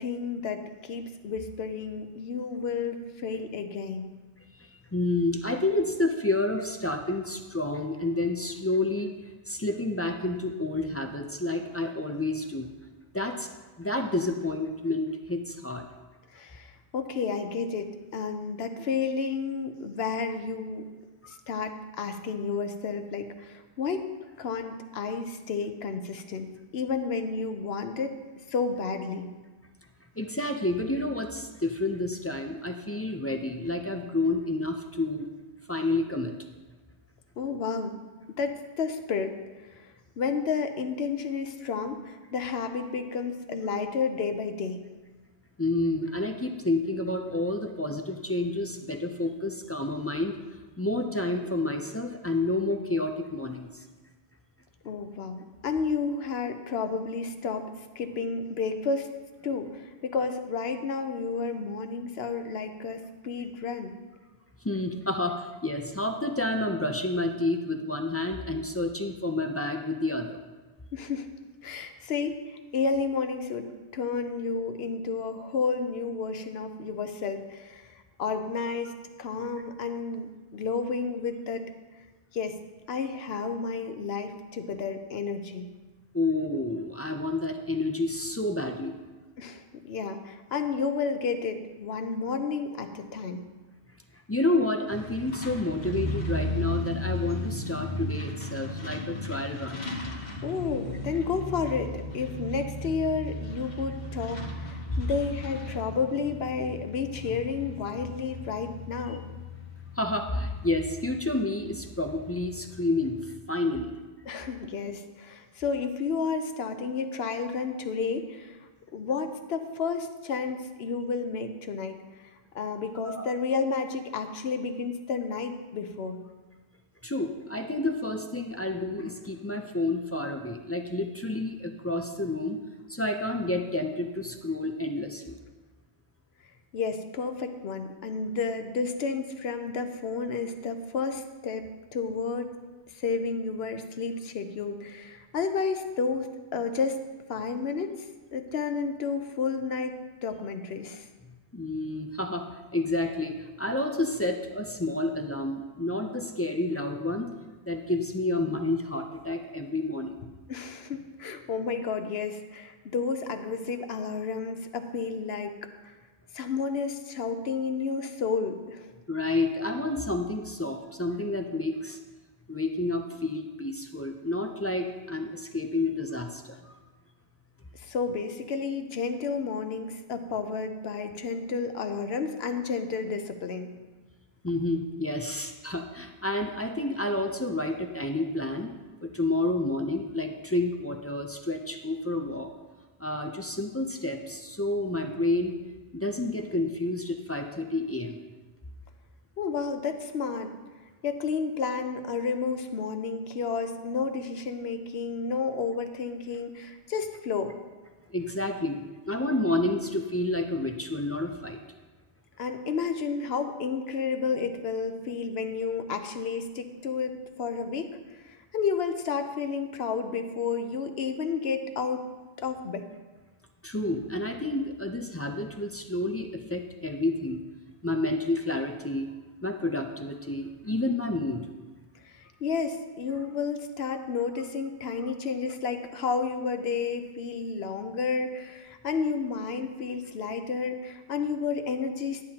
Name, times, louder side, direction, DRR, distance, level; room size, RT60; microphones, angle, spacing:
voice 1, 0.0-4.1 16.3-20.8 21.3-24.0 24.4-28.2 28.5-29.3 37.4-37.9 38.4-39.4 39.7-39.9 40.2-44.8 54.8-57.7 58.0-59.1 59.4-63.9 70.9-71.3 71.6-78.9 79.2-81.7 82.3-82.6 82.9-85.7 89.4-93.4 100.4-109.2 114.3-118.6 118.9-122.3 122.5-126.2 136.7-142.5 142.9-147.0 147.3-147.9 148.3-151.0 160.5-165.7 166.3-168.9 177.7-183.7 199.4-200.5 201.0-207.5 212.4-222.1 222.4-222.9 232.0-242.2, left 5 dB, 70° left, 7 dB, 1.0 m, -31 dB
voice 2, 4.6-9.1 9.5-12.7 13.1-13.5 13.8-15.8 30.2-35.3 35.7-36.3 45.6-50.3 50.8-53.8 64.6-70.4 86.1-89.0 94.3-99.8 110.0-113.9 123.0-123.2 127.0-132.6 132.9-135.4 151.5-152.4 152.7-157.3 157.6-160.2 169.1-172.0 172.5-176.7 184.4-188.7 189.0-192.5 193.0-195.5 195.9-198.2 208.1-211.6 223.6-227.4 227.8-229.1 229.4-231.5, left 2 dB, 25° left, 4 dB, 0.3 m, -29 dB
Truck, 94.9-113.3, left 2 dB, 45° left, 1.2 m, -36 dB
11.0 x 9.8 x 2.9 m, 1.3 s
omnidirectional pair, 1.1 m